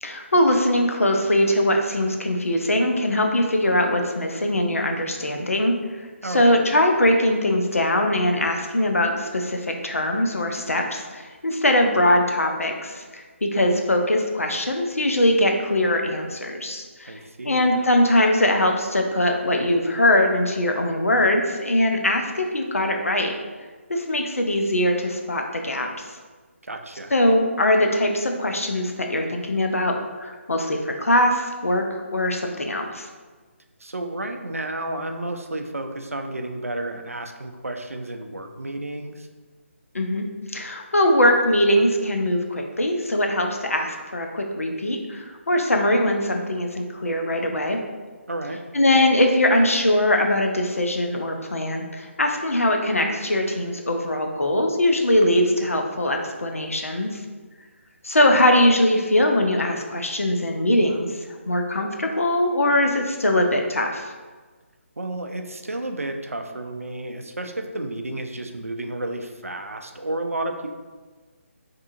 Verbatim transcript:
Well, listening closely to what seems confusing can help you figure out what's missing in your understanding. All So right. try breaking things down and asking about specific terms or steps instead of broad topics, because focused questions usually get clearer answers. I see. And sometimes it helps to put what you've heard into your own words and ask if you got it right. This makes it easier to spot the gaps. Gotcha. So, are the types of questions that you're thinking about mostly for class, work, or something else? So right now, I'm mostly focused on getting better at asking questions in work meetings. hmm Well, work meetings can move quickly, so it helps to ask for a quick repeat or summary when something isn't clear right away. All right. And then, if you're unsure about a decision or plan, asking how it connects to your team's overall goals usually leads to helpful explanations. So, how do you usually feel when you ask questions in meetings? More comfortable, or is it still a bit tough? Well, it's still a bit tough for me, especially if the meeting is just moving really fast or a lot of people.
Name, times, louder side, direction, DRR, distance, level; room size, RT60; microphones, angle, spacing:
voice 1, 0.0-17.1 17.4-23.3 23.9-26.1 27.1-33.1 39.9-40.3 40.5-47.8 48.7-57.2 58.0-64.1, left 1 dB, 80° left, 3 dB, 0.5 m, -21 dB
voice 2, 6.2-6.6 17.1-17.7 26.6-27.1 33.8-39.3 48.3-48.6 65.0-70.7, right 2 dB, 90° right, 5 dB, 0.4 m, -31 dB
3.4 x 2.7 x 2.6 m, 1.4 s
figure-of-eight pair, 150°, 7 cm